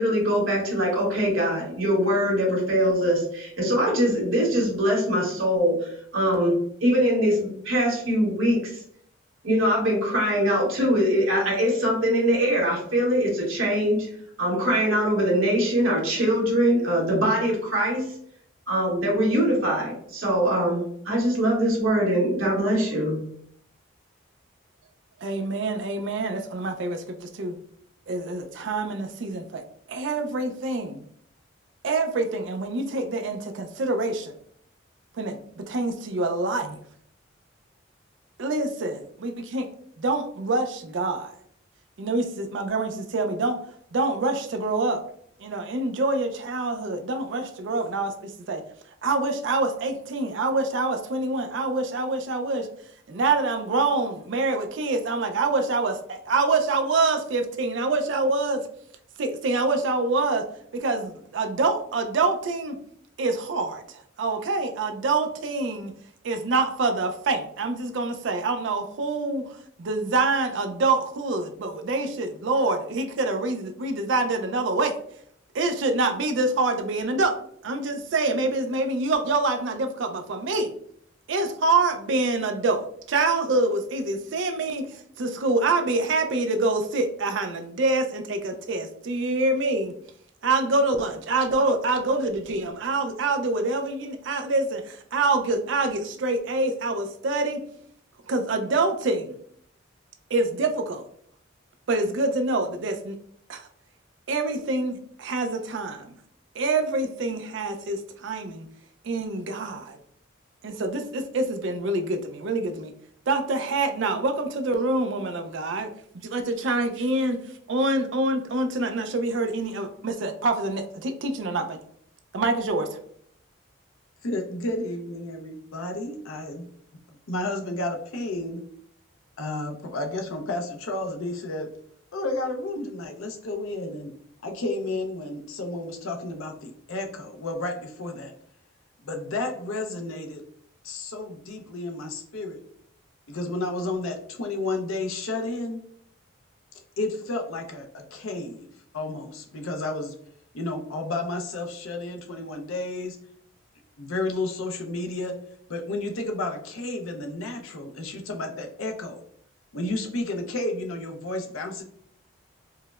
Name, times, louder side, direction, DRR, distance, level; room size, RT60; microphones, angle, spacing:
voice 1, 0.0-6.5 6.8-8.8 9.4-14.1 14.4-18.0 18.7-23.2, equal, 80° right, -3 dB, 1.3 m, -22 dB
voice 2, 25.2-27.6 28.1-31.0 31.8-34.3 35.2-36.8 38.4-39.7 40.0-41.3 42.0-43.6 43.9-45.0 45.4-48.6 49.0-52.7 53.1-58.7 59.2-60.5 60.7-62.8 63.2-63.8 64.2-65.9 66.2-75.0 75.5-77.4 77.6-80.7 81.3-89.9 90.4-97.6 98.3-99.4 100.3-101.0 101.9-103.2 103.5-103.6 104.3-106.1 106.6-108.7 109.0-110.0 110.6-112.9 113.3-115.9 116.2-117.4 117.7-121.8 122.3-122.9, right 3 dB, 65° right, 6 dB, 0.4 m, -26 dB
voice 3, 124.2-126.7 127.3-128.6 129.4-131.7 132.1-134.1 134.4-138.3 139.0-140.4 140.8-142.6 143.3-145.8 147.0-148.7 148.9-150.1 150.5-153.2 154.0-155.3 155.7-159.2 159.7-161.8, left 2 dB, 85° left, 3 dB, 0.6 m, -31 dB
4.6 x 2.1 x 2.3 m, 0.65 s
head